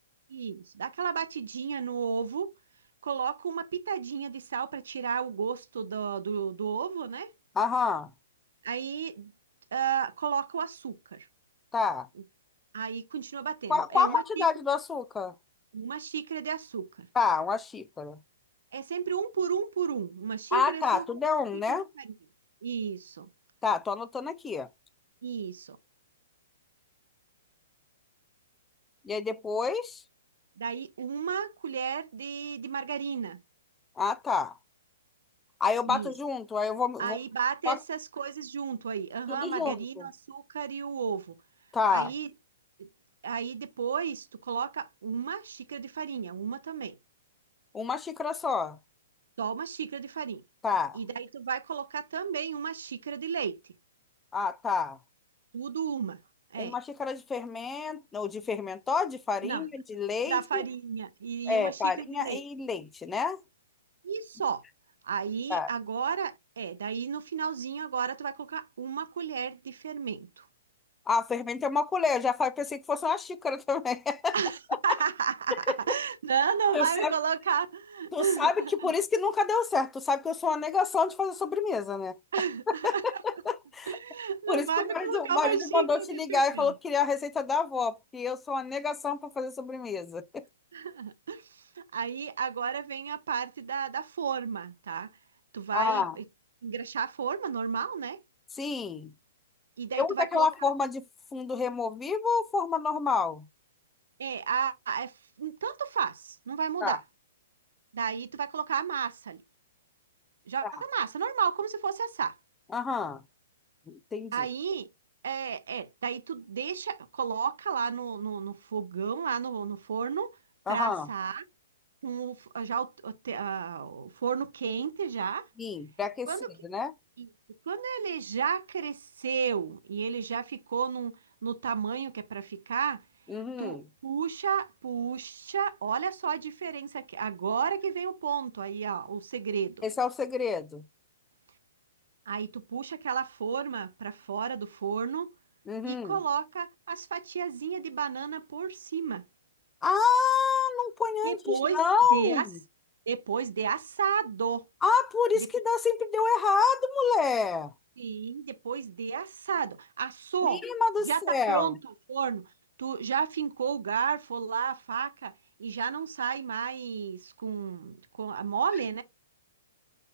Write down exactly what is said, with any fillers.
Isso, dá aquela batidinha no ovo, coloca uma pitadinha de sal para tirar o gosto do, do, do ovo, né? Aham, Aí ah, coloca o açúcar. tá. Aí continua batendo. Qual, É qual a uma, xí- quantidade do açúcar? uma xícara de açúcar. Tá, uma xícara. É sempre um por um por um. Uma Ah, xícara de tá. açúcar, Tudo é uma um, né? xícara de farinha. Isso, Tá, tô anotando aqui. isso. E aí depois? Daí uma colher de, de margarina. Ah, tá. Aí eu bato Isso. junto, aí eu vou, vou... Aí bate essas coisas junto aí. Aham, Tudo margarina, junto. açúcar e o ovo. Tá, Aí, aí depois tu coloca uma xícara de farinha, uma também. uma xícara só. Só uma xícara de farinha. Tá. E daí tu vai colocar também uma xícara de leite. Ah, tá. Tudo uma. É. Uma xícara de fermento, ou de fermentó, de Não, farinha, de da leite, farinha e é, uma xícara de farinha leite. e leite, né? E só. Aí Tá. agora é, daí no finalzinho agora tu vai colocar uma colher de fermento. Ah, fermento é uma colher, eu já falei, pensei que fosse uma xícara também. Não, não Tu vai sabe, colocar. tu sabe que por isso que nunca deu certo. Tu sabe que eu sou uma negação de fazer sobremesa, né? Por Não isso que vai o marido, o colocar uma marido mandou xícara te de ligar e falou que fermento. queria a receita da avó, porque eu sou uma negação para fazer sobremesa. Aí agora vem a parte da, da forma, tá? Tu vai Ah, engraxar a forma normal, né? sim. E daí Eu tu uso vai aquela colocar. forma de fundo removível ou forma normal? É, a, a- é- tanto faz, não vai Tá, mudar. Daí tu vai colocar a massa ali. Joga tá. a massa, normal, como se fosse assar. Aham, entendi. Aí, é, é, daí tu deixa, coloca lá no, no, no fogão, lá no, no forno, pra Aham, assar, com o, f- já o, o te- a- o forno quente já. sim, Quando, pré-aquecido, que- né? isso, quando ele já cresceu e ele já ficou num- no tamanho que é para ficar, tu Uhum. puxa, puxa, olha só a diferença aqui. Agora que vem o ponto aí, ó, o segredo. Esse é o segredo. Aí tu puxa aquela forma para fora do forno e Uhum. coloca as fatiazinhas de banana por cima. Ah, não põe antes, Depois de, não. ass- depois de assado. Ah, por isso De- que dá, sempre deu errado, mulher. sim, depois de assado. Assou, Prima do já tá céu. pronto o forno. Tu já fincou o garfo lá, a faca, e já não sai mais com, com a mole, né?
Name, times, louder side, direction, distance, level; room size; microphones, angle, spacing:
voice 1, 0.3-2.5 3.0-7.3 8.6-9.3 9.7-11.3 12.7-14.4 15.7-17.1 18.7-21.0 21.5-22.1 22.6-23.3 25.2-25.8 30.6-33.4 35.9-36.1 37.0-41.3 41.9-42.3 42.8-42.9 43.2-47.0 49.4-50.4 50.9-53.6 55.5-56.2 56.5-56.7 59.4-59.7 60.3-62.4 64.0-64.6 65.0-70.4 74.3-74.6 74.8-78.9 82.3-83.2 83.9-86.7 90.7-95.1 95.5-96.2 96.6-98.2 99.8-100.5 104.2-107.0 107.9-109.4 110.5-112.3 114.3-114.9 115.2-120.4 120.7-121.4 122.0-125.5 126.3-126.5 127.2-127.3 127.7-131.1 131.4-133.0 133.6-139.7 142.3-145.3 145.8-149.2 151.2-151.8 152.1-152.5 153.1-154.6 155.4-155.5 158.0-160.6 161.0-161.2 161.5-162.4 162.8-165.3 165.6-169.0, right 7 dB, 80° right, 0.8 m, -32 dB
voice 2, 7.6-8.1 11.7-12.1 13.7-15.3 17.2-18.2 20.5-21.9 23.6-24.7 29.0-30.0 34.0-34.5 35.6-37.2 37.7-37.8 39.3-39.8 41.7-42.1 47.7-48.8 50.6-51.0 54.3-55.0 56.6-60.6 61.5-63.4 65.5-65.7 71.1-74.4 75.9-76.0 76.7-77.1 78.1-82.2 82.8-82.9 83.2-84.0 84.5-90.4 95.7-96.1 98.6-99.1 100.0-101.0 101.3-103.4 106.8-107.0 110.6-110.7 112.7-113.2 113.9-114.3 120.7-121.1 125.6-126.3 126.6-126.9 133.3-133.8 139.8-140.8 145.7-146.2 149.8-152.4 154.8-157.7 160.5-161.7, left 5 dB, 10° left, 0.3 m, -28 dB
5.4 x 3.8 x 2.2 m
hypercardioid pair, 165°, 0 cm